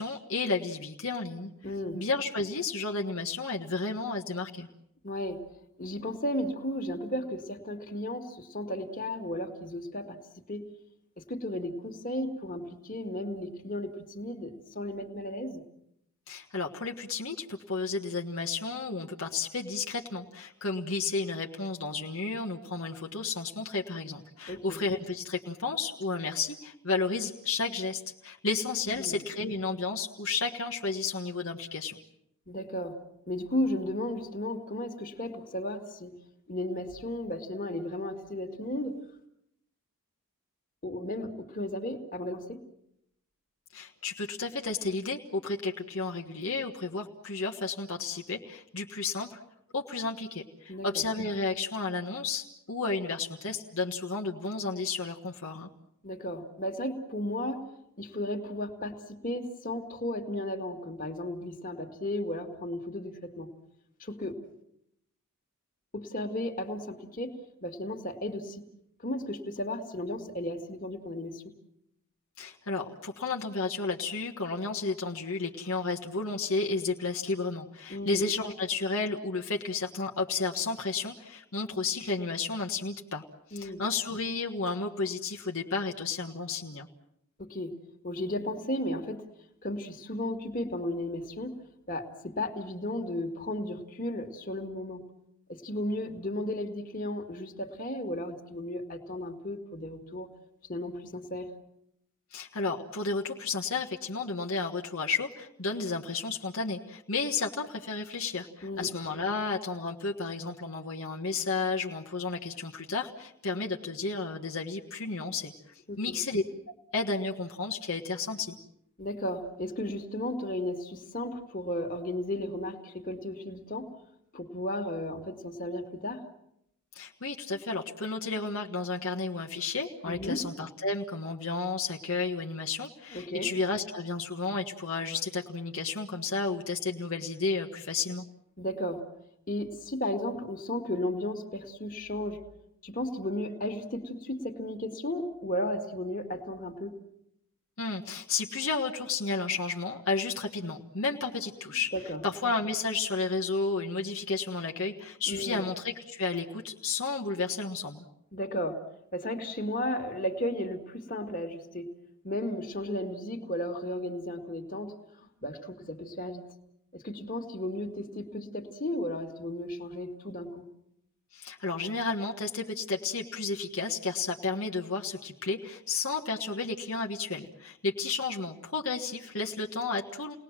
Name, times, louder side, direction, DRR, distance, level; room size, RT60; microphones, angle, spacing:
voice 1, 0.0-1.5 1.9-4.7 16.3-32.0 43.7-49.4 49.7-55.7 72.4-83.2 83.5-86.9 102.3-116.4 116.9-118.6 126.9-138.3 147.8-151.9 152.2-158.0 171.3-180.4, left 4 dB, 65° left, 0 dB, 1.5 m, -32 dB
voice 2, 1.6-2.0 5.0-5.4 5.8-10.2 10.5-10.7 11.2-15.6 24.5-24.8 28.9-29.2 32.5-33.0 33.3-36.2 36.5-39.0 40.8-42.6 50.7-51.1 56.0-57.7 58.0-63.5 64.0-64.4 65.9-67.4 67.6-68.6 69.0-71.4 77.9-78.2 83.5-83.8 87.4-87.7 88.0-89.3 89.6-91.6 91.9-95.1 95.5-100.3 100.6-101.5 108.6-108.9 115.9-116.2 119.0-123.9 124.3-126.2 130.1-130.4 133.1-133.5 138.6-139.1 139.5-142.4 142.8-147.0 151.9-152.2 155.3-155.6 158.3-158.8 159.1-161.9 162.2-165.0 165.4-166.5 166.9-170.7, left 1 dB, 40° left, 3 dB, 2.3 m, -34 dB
30.0 x 20.0 x 7.5 m, 0.77 s
head